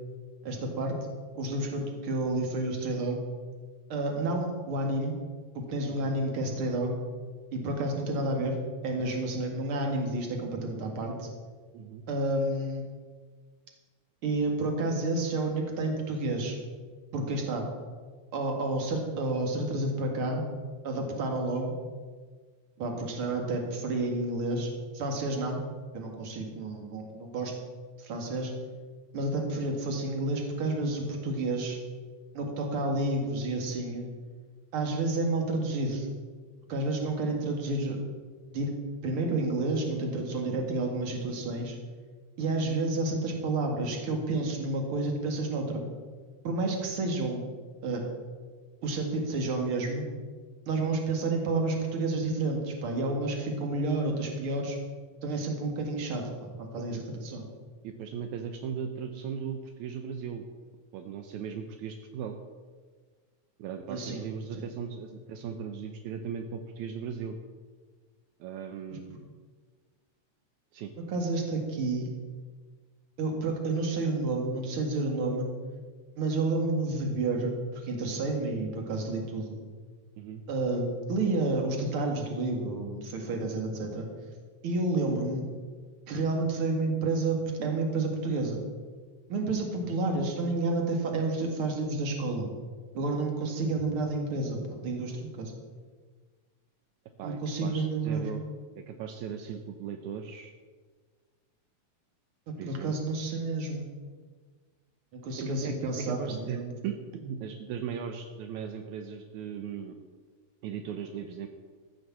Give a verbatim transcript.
esta parte. Os livros que eu, que eu li foi o Stray Dog. Uh, não o anime, porque tens um anime que é Stray Dog e por acaso não tem nada a ver. É mesmo uma cena que não há anime disto, é completamente à parte. Uhum. Um, e por acaso esse já é o único que está em português, porque aí está, ao, ao, ser, ao ser trazido para cá, adaptaram logo, bah, porque senão eu até preferia em inglês. Francês não, eu não consigo, não, não, não gosto de francês, mas até preferia que fosse em inglês, porque às vezes o português, no que toca a livros e assim, às vezes é mal traduzido, porque às vezes não querem traduzir primeiro em inglês, não tem tradução direta em algumas situações, e às vezes há certas palavras que eu penso numa coisa e tu pensas noutra. Por mais que sejam, uh, o sentido seja o mesmo, nós vamos pensar em palavras portuguesas diferentes, pá, e há algumas que ficam melhor, outras piores, então é sempre um bocadinho chato, pá, quando fazem essa tradução. E depois também tens a questão da tradução do português do Brasil, pode não ser mesmo português de Portugal. Grande parte dos livros até são, até são traduzidos diretamente para o português do Brasil. Um, sim. Por acaso este aqui, eu, eu não sei o nome, não sei dizer o nome, mas eu lembro-me de ver, porque interessei-me e por acaso li tudo. Uhum. Uh, lia os detalhes do livro, onde foi feito, etc, etcétera. E eu lembro-me que realmente foi uma empresa, é uma empresa portuguesa. Uma empresa popular, se não me engano, até faz, é, faz livros da escola. Agora não me consigo lembrar da empresa, pá, da indústria, por causa. Epá, não consigo lembrar. É capaz de ser assim por leitores. Por acaso não sei mesmo. Não consigo assim pensar. Das, das, maiores, das maiores empresas de hum, editoras de livros em,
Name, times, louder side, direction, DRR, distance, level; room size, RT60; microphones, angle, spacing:
voice 1, 0.4-0.9 1.3-3.2 3.9-5.1 5.7-6.9 7.5-8.6 8.8-11.3 12.1-12.8 14.2-16.6 17.1-17.7 18.3-20.4 20.8-21.7 22.8-25.6 25.9-27.5 28.0-28.5 29.1-31.8 32.3-34.1 34.7-36.1 36.7-38.0 38.5-38.7 39.0-41.8 42.4-45.8 46.4-47.4 47.8-48.0 48.8-50.1 50.7-54.8 55.2-57.4 63.9-64.2 64.6-64.7 71.1-72.1 73.2-75.5 76.2-79.6 80.5-84.1 84.6-85.5 86.1-88.6 89.3-92.5 92.9-95.5 97.2-98.2 102.5-103.9 105.1-106.8, right 2 dB, 50° right, 2 dB, 2.6 m, -30 dB
voice 2, 11.7-12.0 56.7-57.0 57.8-60.5 60.9-62.4 63.6-67.4 68.4-69.2 70.7-70.9 80.2-80.4 97.2-98.4 98.8-100.5 102.6-103.0 105.5-110.0 110.6-111.5, right 7 dB, 80° right, 6 dB, 2.1 m, -38 dB
14.5 x 6.5 x 7.2 m, 1.5 s
omnidirectional pair, 3.4 m